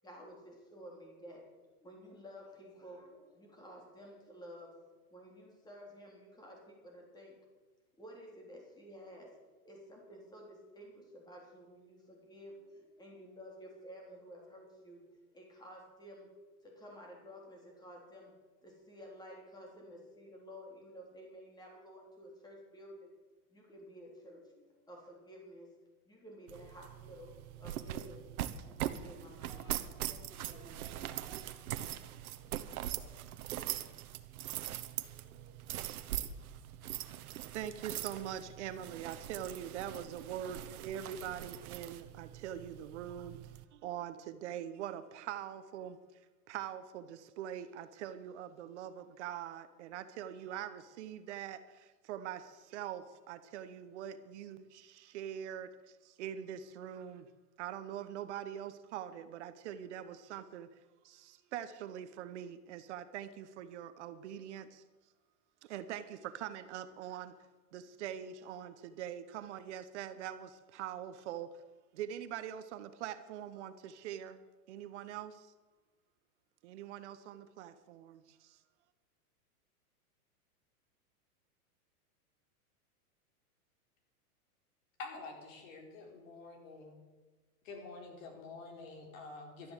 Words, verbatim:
God was just showing me that when you love people, you cause them to love. When you serve him, you cause people to think, what is it that she has? It's something so distinguished about you. When you forgive and you love your family who have hurt you, it caused them to come out of darkness. It caused them to see a light. It caused them to see the Lord. Even though they may never go into a church building, you can be a church of forgiveness. You can be that hospital of healing. Thank you so much, Emily. I tell you, that was a word for everybody in, I tell you, the room on today. What a powerful, powerful display, I tell you, of the love of God. And I tell you, I received that for myself. I tell you, what you shared in this room, I don't know if nobody else caught it, but I tell you, that was something especially for me. And so I thank you for your obedience. And thank you for coming up on the stage on today. Come on, yes, that, that was powerful. Did anybody else on the platform want to share? Anyone else? Anyone else on the platform? I would like to share. Good morning. Good morning. Good morning. Um, giving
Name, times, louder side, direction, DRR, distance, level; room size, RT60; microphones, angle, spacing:
voice 1, 0.0-1.4 1.8-4.7 5.1-7.3 8.0-9.3 9.6-16.3 16.6-18.3 18.6-23.1 23.5-25.7 26.1-27.3 27.6-28.2 28.7-31.7 32.0-33.2 35.0-35.6, equal, 10° left, -1 dB, 3.5 m, -53 dB
sound 1, 26.5-43.6, right 12 dB, 70° right, 1.2 m, -42 dB
voice 2, 37.5-46.2 46.5-57.3 57.6-60.7 61.0-64.8 65.6-67.4 67.7-71.5 71.9-75.5 76.6-78.6, right 10 dB, 50° right, 12 dB, 0.9 m, -43 dB
voice 3, 85.0-87.0 87.6-89.7, left 3 dB, 60° left, 1 dB, 4.5 m, -48 dB
12.5 x 10.5 x 8.1 m, 1.2 s
supercardioid pair, 150°, 45 cm